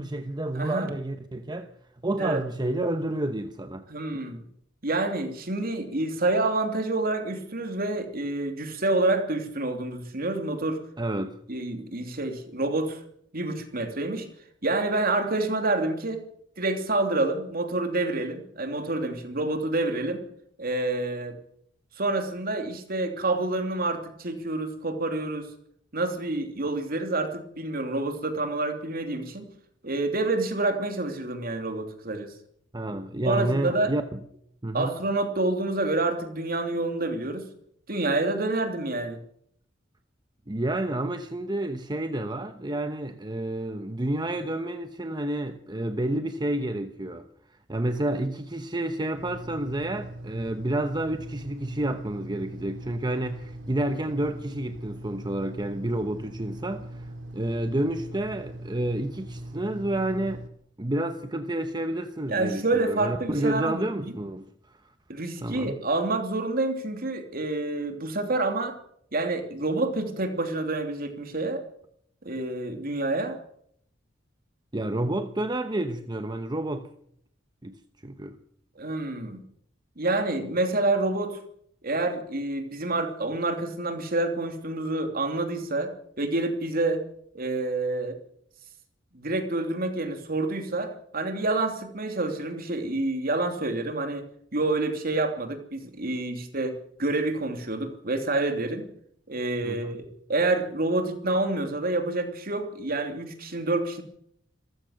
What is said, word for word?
bir şekilde vurar ve geri çeker. O tarz evet. bir şeyle öldürüyor diyeyim sana. Hmm. Yani şimdi sayı avantajı olarak üstünüz ve e, cüsse olarak da üstün olduğumuzu düşünüyoruz. Motor evet. e, şey robot bir buçuk metreymiş. Yani ben arkadaşıma derdim ki direkt saldıralım, motoru devirelim. Yani motoru demişim, robotu devirelim. Ee, sonrasında işte kablolarını mı artık çekiyoruz, koparıyoruz. Nasıl bir yol izleriz artık bilmiyorum. Robotu da tam olarak bilmediğim için e, devre dışı bırakmaya çalışırdım yani robotu kısacası. Ha, yani, sonrasında da ya, astronot da olduğumuza göre artık dünyanın yolunu da biliyoruz. Dünyaya da dönerdim yani. Yani ama şimdi şey de var. Yani e, dünyaya dönmen için hani e, belli bir şey gerekiyor. Ya mesela iki kişi şey yaparsanız eğer e, biraz daha üç kişilik işi yapmanız gerekecek. Çünkü hani giderken dört kişi gittiniz sonuç olarak yani bir robot üç insan. E, dönüşte e, iki kişisiniz ve hani biraz sıkıntı yaşayabilirsiniz. Yani şöyle farklı bir şeyler alıyor musunuz? Riski tamam. almak zorundayım çünkü e, bu sefer ama yani robot peki tek başına dönebilecek bir şeye, e, dünyaya? Ya robot döner diye düşünüyorum. Hani robot hiç çünkü. Hmm. Yani mesela robot eğer e, bizim ar onun arkasından bir şeyler konuştuğumuzu anladıysa ve gelip bize e, direkt öldürmek yerine sorduysa hani bir yalan sıkmaya çalışırım, bir şey e, yalan söylerim. Hani yo öyle bir şey yapmadık, biz e, işte görevi konuşuyorduk vesaire derim. Ee, eğer robot ikna olmuyorsa da yapacak bir şey yok. Yani üç kişinin dört kişinin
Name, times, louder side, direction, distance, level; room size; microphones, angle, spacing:
voice 1, 0.0-1.7 2.0-3.9 11.0-11.4 32.7-34.2 34.6-34.9 40.5-47.3 47.7-60.4 60.8-64.5 65.4-65.8 74.7-76.9 77.6-78.4 99.6-100.0, right 1 dB, 20° right, 1.0 m, -30 dB
voice 2, 0.5-0.9 2.2-2.4 3.9-4.4 4.8-10.8 11.5-13.0 13.3-14.3 14.6-16.2 16.6-20.2 20.6-21.4 22.0-25.5 25.9-29.5 29.8-32.3 33.2-33.9 34.7-37.5 37.9-39.2 62.3-64.1 65.1-68.8 69.1-71.6 72.2-73.4 78.8-79.4 80.0-81.4 81.8-85.9 86.2-87.0 87.3-88.2 89.1-94.2 94.5-98.9 99.3-100.0 100.3-104.0, right 2 dB, 50° right, 2.9 m, -28 dB
sound 1, 49.1-60.5, right 1 dB, 90° right, 2.3 m, -40 dB
26.5 x 14.5 x 6.6 m
head